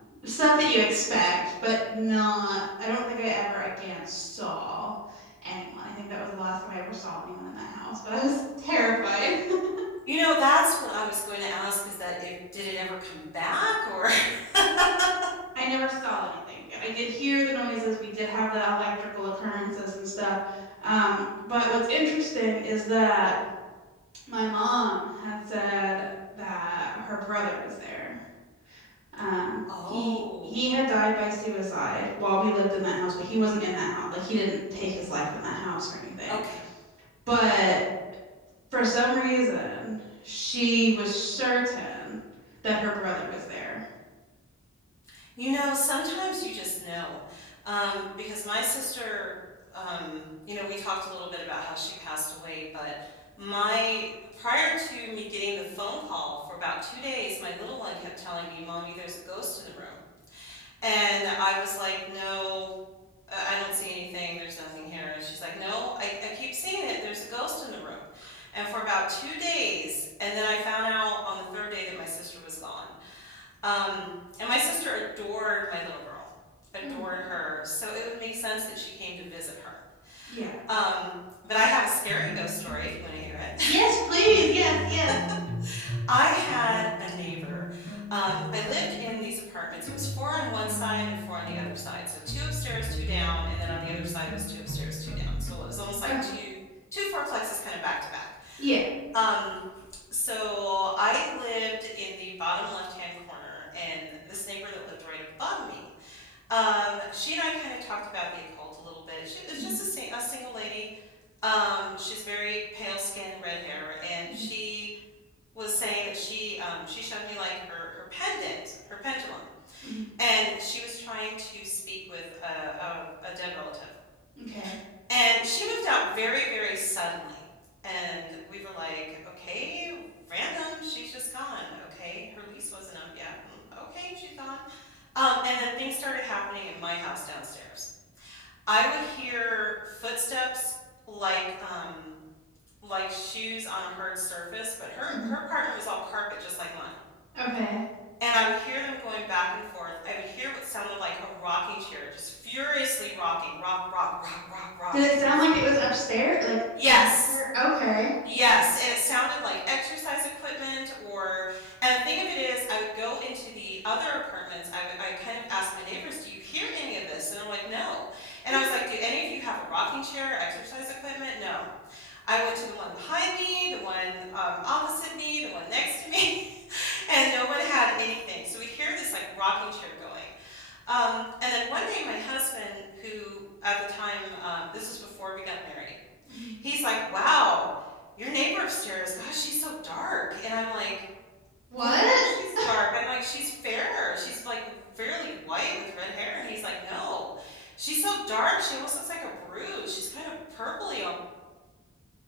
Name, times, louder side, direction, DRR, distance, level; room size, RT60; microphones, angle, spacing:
voice 1, 0.2-9.6 15.5-21.2 21.5-23.3 24.3-26.0 26.3-28.2 28.7-28.8 29.2-36.6 37.3-37.8 38.7-42.2 42.6-43.8 68.2-68.3 76.8-77.3 80.3-80.6 83.6-85.1 96.0-96.3 98.6-98.9 109.5-109.8 114.3-114.5 119.8-120.1 124.4-124.7 145.1-145.3 147.3-147.8 154.9-156.6 156.8-156.9 157.3-158.1 168.5-168.6 186.3-186.6 191.7-192.3 192.5-192.7, equal, 30° right, -9 dB, 0.9 m, -27 dB
voice 2, 10.1-15.1 29.7-30.6 36.3-36.6 45.1-49.3 49.7-53.1 53.4-54.0 54.4-60.0 60.3-62.7 63.3-74.1 74.4-76.2 76.9-79.8 80.1-81.1 81.4-83.8 85.6-96.5 96.9-98.7 99.1-99.6 100.1-110.9 111.4-114.9 115.6-118.7 119.0-119.4 119.7-123.9 124.5-124.8 125.1-127.3 127.8-130.0 130.3-134.9 135.1-137.9 138.2-139.7 140.0-140.7 141.1-142.1 142.8-147.0 148.2-155.0 156.8-157.3 158.2-185.9 186.3-187.7 188.2-190.9 191.8-201.1, left 1 dB, 15° left, -8 dB, 0.8 m, -30 dB
sound 1, 82.1-86.1 86.5-96.0, equal, 60° left, 0.8 m, -36 dB
2.8 x 2.1 x 2.6 m, 1.2 s
head